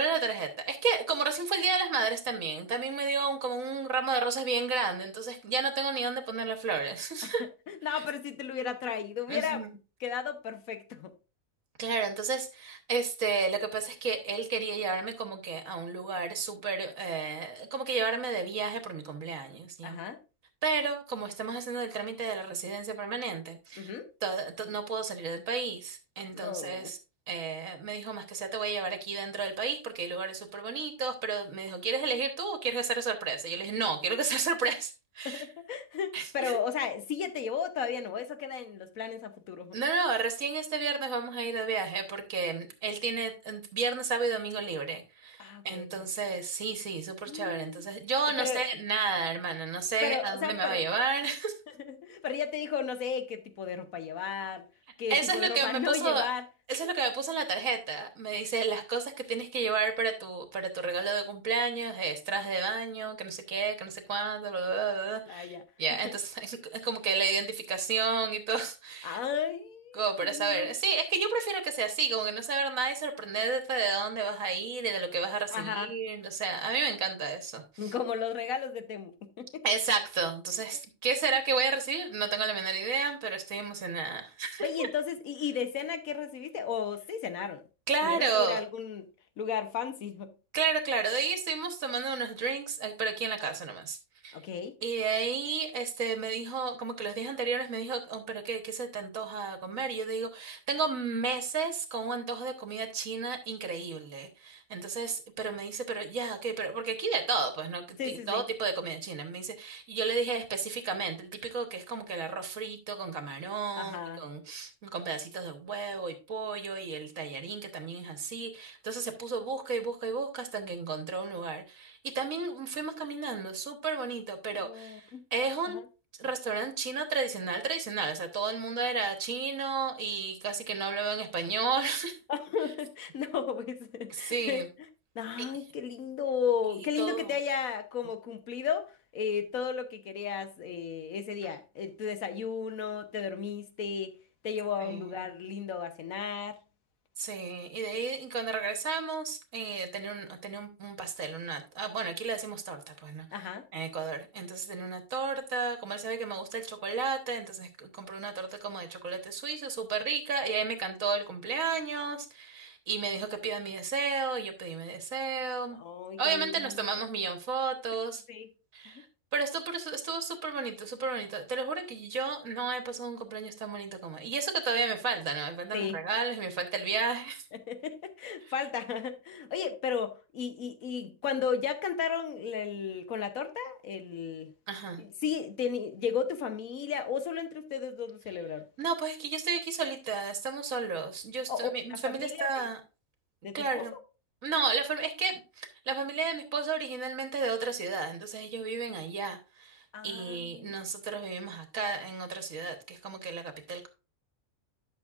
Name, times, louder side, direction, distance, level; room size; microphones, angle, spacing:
voice 1, 0.0-7.4 7.9-8.0 9.3-9.7 11.8-20.0 20.6-23.9 24.2-27.0 27.3-35.4 36.1-36.6 39.7-51.5 55.1-56.3 56.7-69.2 69.9-77.9 79.6-84.9 87.9-88.6 90.5-94.0 94.2-94.4 94.8-125.1 125.3-125.8 126.2-132.1 134.1-134.7 135.4-135.5 136.8-137.3 144.8-145.3 147.2-153.3 153.7-165.8 166.2-168.2 168.7-169.0 169.3-177.4 184.7-185.0 188.8-192.8 193.5-193.9 194.4-203.9, right 5 dB, 65° right, 1.6 m, -32 dB
voice 2, 7.7-9.6 10.0-11.1 19.8-20.2 23.8-24.1 26.3-26.9 35.2-39.8 45.4-46.0 47.3-47.8 48.4-48.6 50.0-50.8 51.2-51.3 51.8-54.6 55.0-56.4 56.8-56.9 65.3-65.6 66.0-66.2 69.0-70.7 75.5-75.9 77.8-79.1 79.4-79.6 84.6-87.6 88.0-89.1 89.4-90.3 94.3-94.7 108.0-108.4 113.8-114.2 124.6-125.2 125.7-125.8 132.3-134.6 135.1-138.9 139.1-144.1 144.4-146.6 153.3-153.6 165.8-167.0 168.3-168.5 175.7-176.0 177.7-184.5 185.0-188.6 191.5-192.7 193.4-193.9 199.9-200.8, left 7 dB, 70° left, 1.3 m, -34 dB
11.5 x 6.2 x 2.4 m
omnidirectional pair, 1.5 m